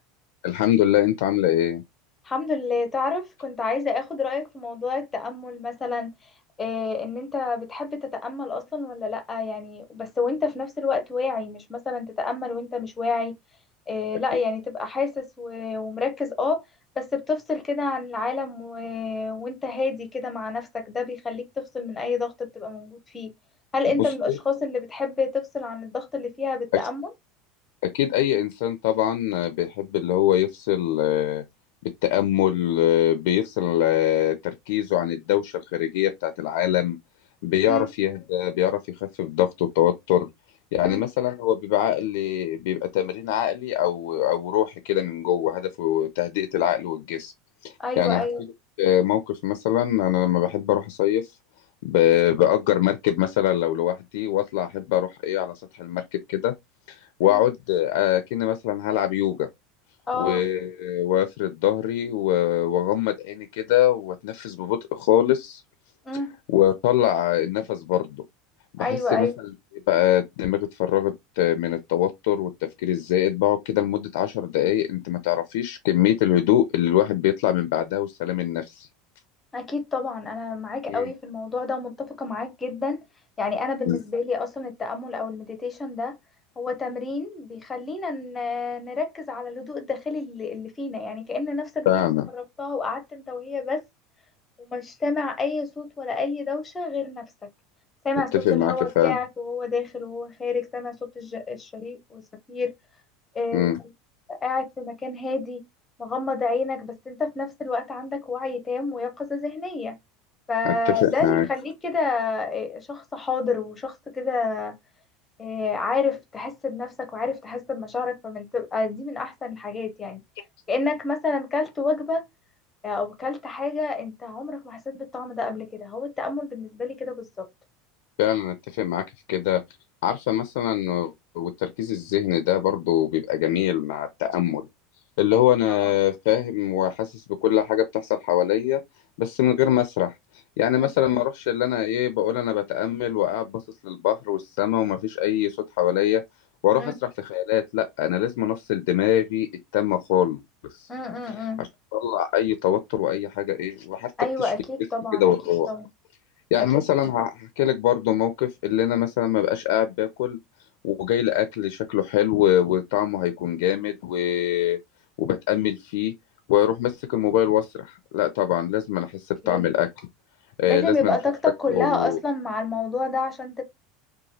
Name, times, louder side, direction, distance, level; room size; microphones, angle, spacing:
voice 1, 0.4-1.8 24.0-24.4 27.8-31.4 31.8-37.0 37.4-38.8 39.2-40.3 40.7-47.3 47.6-48.3 48.8-51.3 51.8-56.5 56.9-59.5 60.2-65.6 66.5-68.2 68.7-69.3 69.9-78.9 80.9-81.1 83.9-84.0 91.9-92.3 98.3-99.2 103.5-103.8 110.6-111.5 128.2-129.6 130.0-134.7 135.2-138.8 139.2-140.1 140.6-146.2 146.6-146.9 147.2-149.5 149.7-150.4 150.7-150.9 151.6-154.1 154.4-154.5 155.1-155.7 156.5-160.4 160.8-164.8 165.2-166.1 166.5-169.9 170.6-171.2 171.7-172.2, left 12 dB, 80° left, 0.4 m, -23 dB
voice 2, 2.2-6.1 6.6-13.3 13.9-16.6 17.0-23.3 23.7-27.1 37.7-37.9 40.8-41.0 47.8-48.4 57.2-57.4 60.1-60.4 66.1-66.3 68.8-69.3 79.5-83.0 83.4-86.2 86.6-92.1 92.3-93.8 94.6-97.3 98.0-102.2 102.5-102.7 103.3-103.7 104.3-105.6 106.0-110.0 110.5-114.7 115.4-120.2 120.7-122.2 122.8-127.5 135.8-135.9 140.8-140.9 146.8-146.9 150.9-151.6 154.2-155.3 155.7-155.9 169.4-169.6 170.7-173.6, left 4 dB, 20° left, 0.6 m, -29 dB
2.9 x 2.3 x 2.7 m
supercardioid pair, 140°, 0 cm